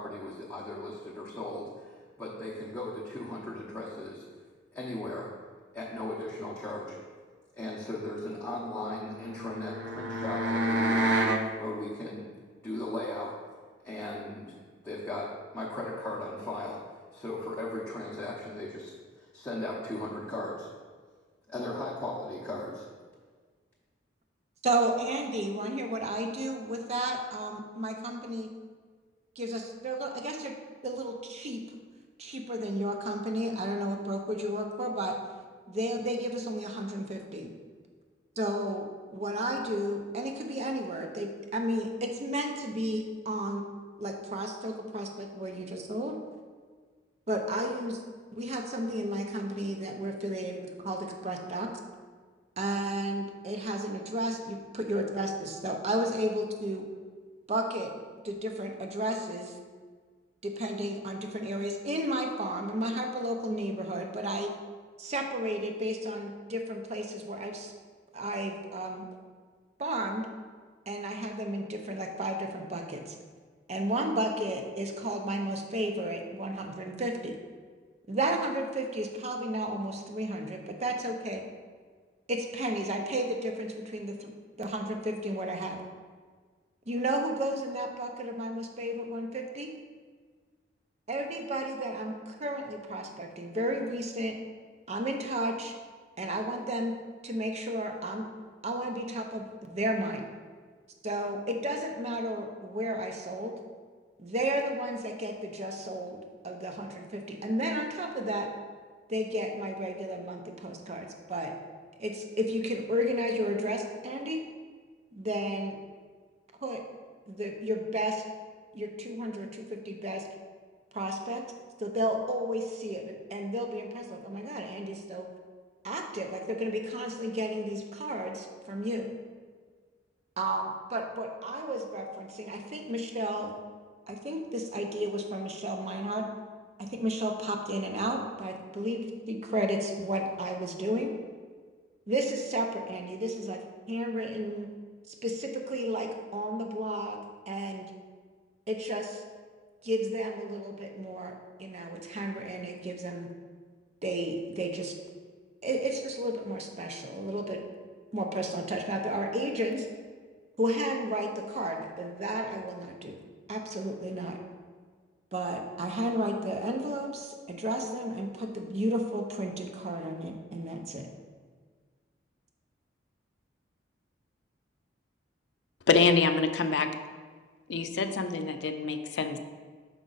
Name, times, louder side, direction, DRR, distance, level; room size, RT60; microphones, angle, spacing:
voice 1, 0.0-4.3 4.7-5.3 5.7-7.0 7.5-12.3 12.6-13.4 13.8-14.6 14.8-15.3 15.5-20.7 21.5-22.9, left 1 dB, 15° left, -6 dB, 0.7 m, -37 dB
sound 1, 8.9-11.5, right 1 dB, 75° right, 0.6 m, -29 dB
voice 2, 24.6-28.5 29.4-30.5 30.8-31.6 32.2-35.1 35.7-37.5 38.4-43.6 44.0-46.2 47.3-48.0 48.3-51.7 52.6-56.8 57.5-57.9 58.2-59.6 60.4-64.5 65.0-67.7 68.1-69.1 69.8-70.3 70.9-73.1 73.7-77.4 78.1-81.4 82.3-84.3 84.6-85.8 86.9-89.7 91.1-94.4 94.9-95.7 96.2-96.9 97.2-98.2 98.6-100.2 101.0-103.5 104.2-106.2 106.4-108.5 109.1-111.5 112.0-114.4 115.1-115.8 116.6-116.8 117.3-118.2 118.7-120.2 120.9-121.4 121.8-125.3 125.8-129.0 130.4-133.5 134.1-136.3 136.8-141.1 142.1-143.6 143.9-144.7 145.2-147.2 147.5-147.9 148.7-149.2 149.8-151.3 151.6-153.3 154.0-154.9 155.6-157.6 158.1-159.9 160.6-163.2 163.5-164.4 165.3-171.0, right 1 dB, 35° right, 4 dB, 0.6 m, -33 dB
voice 3, 175.9-176.9 177.7-179.4, left 4 dB, 75° left, 9 dB, 0.4 m, -26 dB
5.9 x 5.1 x 3.9 m, 1.6 s
head